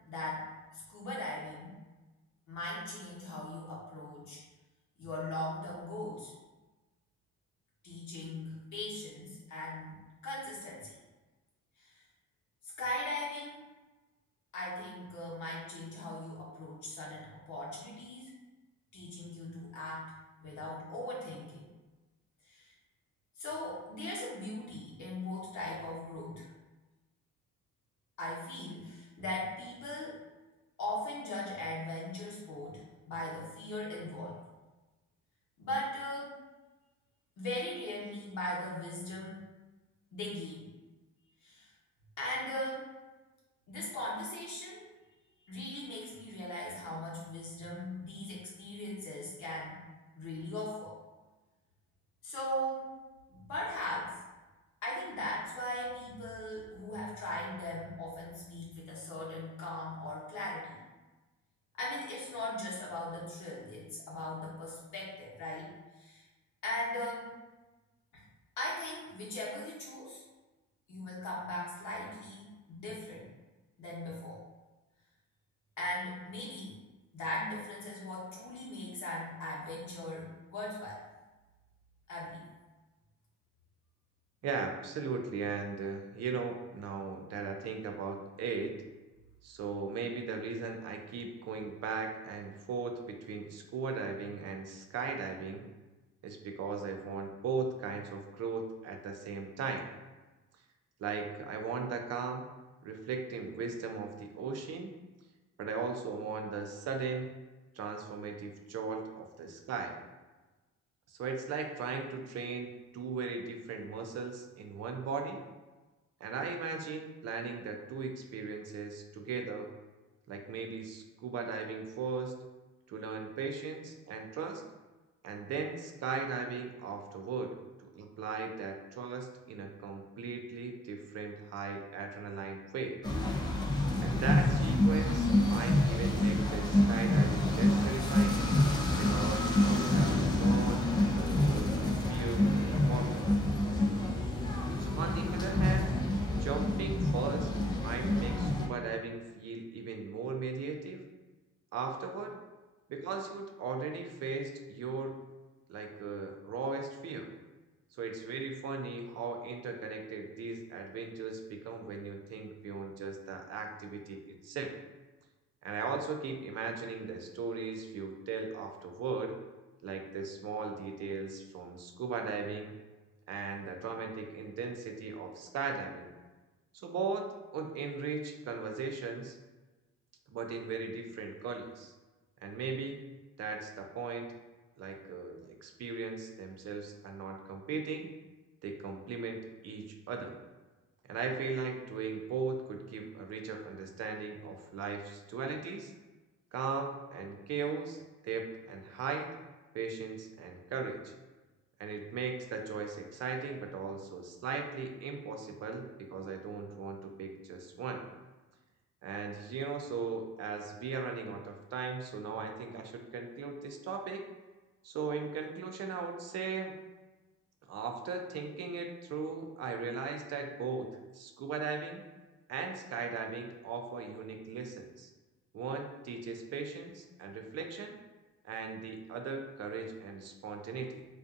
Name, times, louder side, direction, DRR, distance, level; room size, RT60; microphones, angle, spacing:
voice 1, 0.1-1.8 2.5-4.4 5.0-6.3 7.8-11.0 11.8-12.0 12.6-13.7 14.5-18.3 18.9-20.1 20.4-21.7 22.5-22.7 23.4-26.5 28.2-30.2 30.8-34.4 35.6-36.4 37.4-39.5 40.1-40.7 41.4-41.7 42.2-42.9 43.7-45.0 45.5-49.8 50.1-51.0 52.2-52.9 53.3-54.2 54.8-60.8 61.8-66.3 66.6-67.3 68.1-68.2 68.6-70.2 70.9-73.3 73.8-74.4 75.8-76.8 77.1-81.0 82.1-82.4, left 1 dB, 75° left, -5 dB, 1.0 m, -39 dB
voice 2, 84.4-88.8 89.4-95.7 96.2-99.9 101.0-102.5 102.8-104.9 105.6-107.3 107.8-110.0 111.1-115.4 116.2-119.7 120.3-122.3 122.9-124.6 125.2-133.0 134.0-138.4 139.0-143.3 144.8-145.9 146.4-151.0 151.7-152.4 152.9-155.1 155.7-157.3 158.0-164.7 165.6-169.4 169.8-172.7 173.3-176.1 176.7-177.2 177.5-179.4 180.3-181.9 182.4-183.0 183.4-184.3 184.8-188.1 188.6-190.4 191.1-195.9 196.5-199.3 199.7-201.1 201.8-208.1 209.0-214.2 214.8-216.7 217.7-222.0 222.5-225.1 225.5-227.9 228.4-231.0, right 5 dB, 60° right, 4 dB, 0.4 m, -38 dB
sound 1, 133.0-148.7, left 1 dB, 15° left, 0.3 m, -28 dB
2.6 x 2.4 x 2.4 m, 1.2 s
cardioid pair, 90°, 30 cm